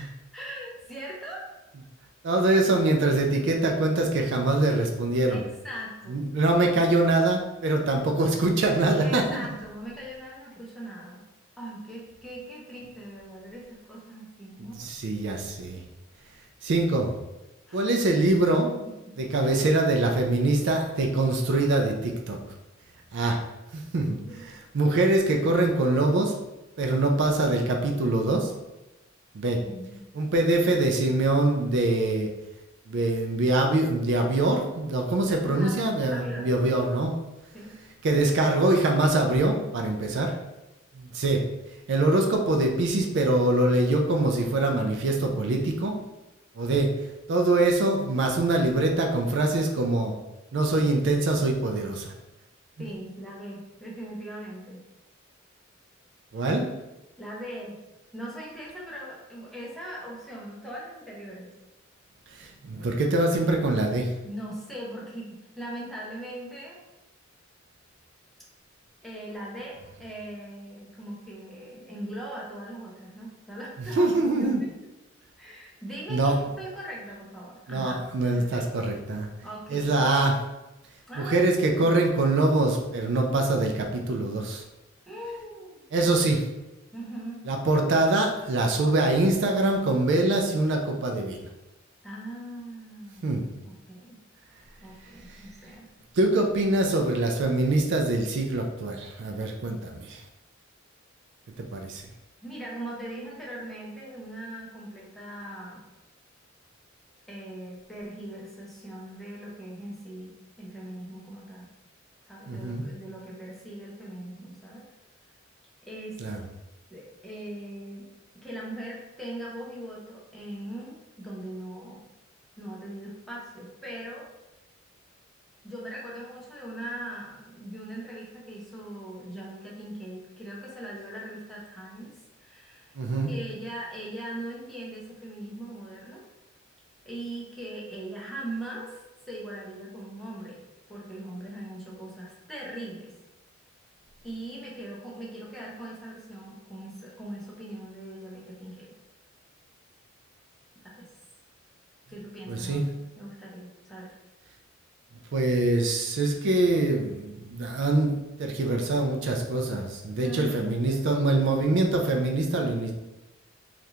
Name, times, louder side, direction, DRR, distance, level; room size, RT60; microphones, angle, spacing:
voice 1, 0.3-1.5 5.3-6.2 9.0-11.2 11.6-14.8 17.7-17.9 18.8-19.1 24.0-24.5 29.5-30.0 35.4-36.5 37.5-37.8 40.2-40.4 52.8-54.8 57.2-57.8 58.1-61.5 64.2-66.8 69.0-74.1 74.4-74.5 75.4-78.7 79.4-80.1 81.1-81.9 85.1-86.2 86.9-87.5 92.0-94.2 94.8-95.9 102.4-105.8 107.3-111.7 112.3-114.8 115.8-116.2 116.9-118.1 118.4-122.0 122.6-124.3 125.6-132.9 133.3-136.2 137.0-139.0 139.3-140.6 140.9-143.1 144.2-148.9 150.8-151.1 152.1-154.2 160.2-160.8, right 1 dB, ahead, -5 dB, 0.7 m, -40 dB
voice 2, 2.2-5.4 6.1-9.5 14.7-15.8 16.6-17.1 17.7-18.7 19.2-22.4 23.1-23.4 23.7-24.2 24.4-26.3 26.8-28.5 29.3-29.6 30.1-32.3 32.9-37.2 38.0-40.3 40.9-41.4 41.9-46.0 46.6-46.9 47.3-50.1 50.5-52.1 56.3-56.7 62.3-64.1 74.0-74.6 76.1-76.4 77.7-79.3 79.7-80.4 81.2-84.6 85.9-86.4 87.5-91.5 93.2-93.4 95.3-95.4 96.1-100.2 101.6-102.0 112.5-112.8 116.2-116.4 133.0-133.3 152.5-152.8 155.3-162.9, right 2 dB, 60° right, 2 dB, 0.4 m, -24 dB
3.3 x 2.4 x 2.8 m, 0.98 s
head